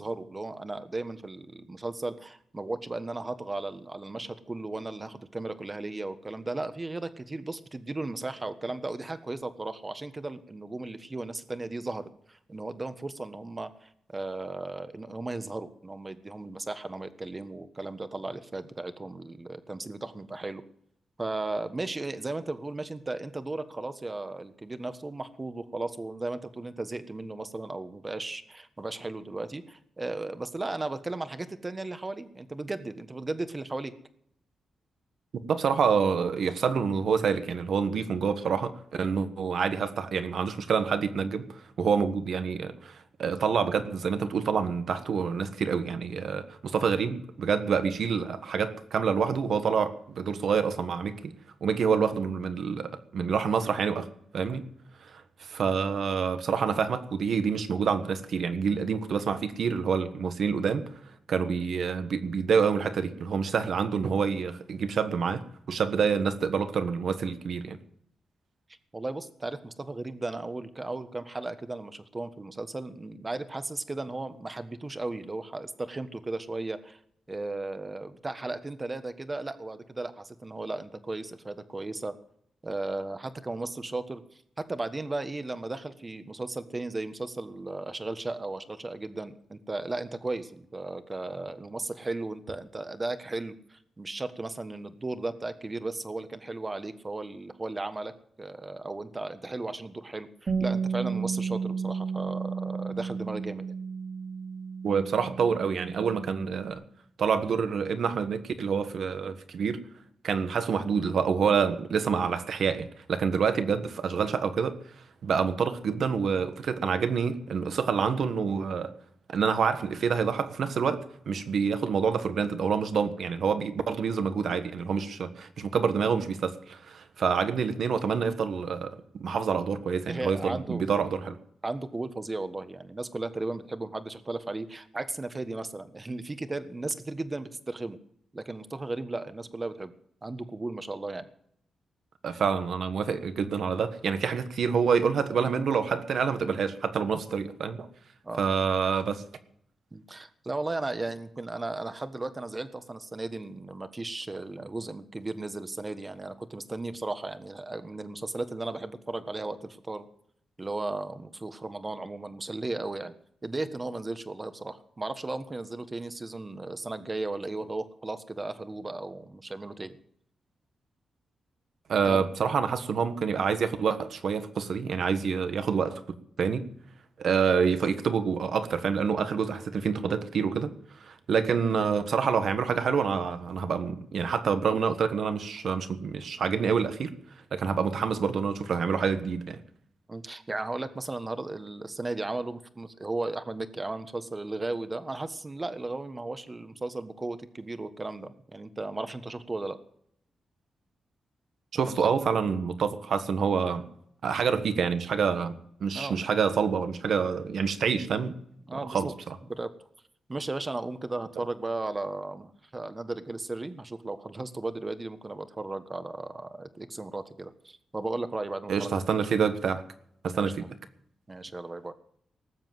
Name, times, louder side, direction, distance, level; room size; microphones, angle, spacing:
voice 1, 0.0-20.6 21.2-33.9 68.9-77.0 77.3-82.1 82.6-98.1 98.4-103.6 130.1-130.8 131.6-138.0 138.3-139.9 140.2-141.3 148.2-148.4 149.9-160.1 160.6-163.1 163.4-170.0 172.0-172.2 190.1-199.8 201.7-202.2 205.9-206.2 208.7-209.1 209.5-209.7 210.3-218.9 220.3-220.5 221.3-221.9, right 2 dB, 25° right, 1.4 m, -35 dB
voice 2, 35.5-51.3 51.6-54.1 54.3-54.7 55.0-60.8 61.3-67.8 104.8-106.8 107.2-109.8 110.2-114.8 115.2-118.9 119.3-131.4 142.2-147.9 148.4-149.2 171.9-176.0 176.4-176.7 177.2-180.7 181.0-187.2 187.5-189.6 201.7-203.8 204.2-208.4 208.9-209.3 211.4-211.5 218.7-219.8 220.2-220.7, right 6 dB, 75° right, 1.4 m, -27 dB
Bass guitar, 100.5-106.7, right 5 dB, 50° right, 2.7 m, -33 dB
19.0 x 7.5 x 7.8 m
cardioid pair, 85°, 0 cm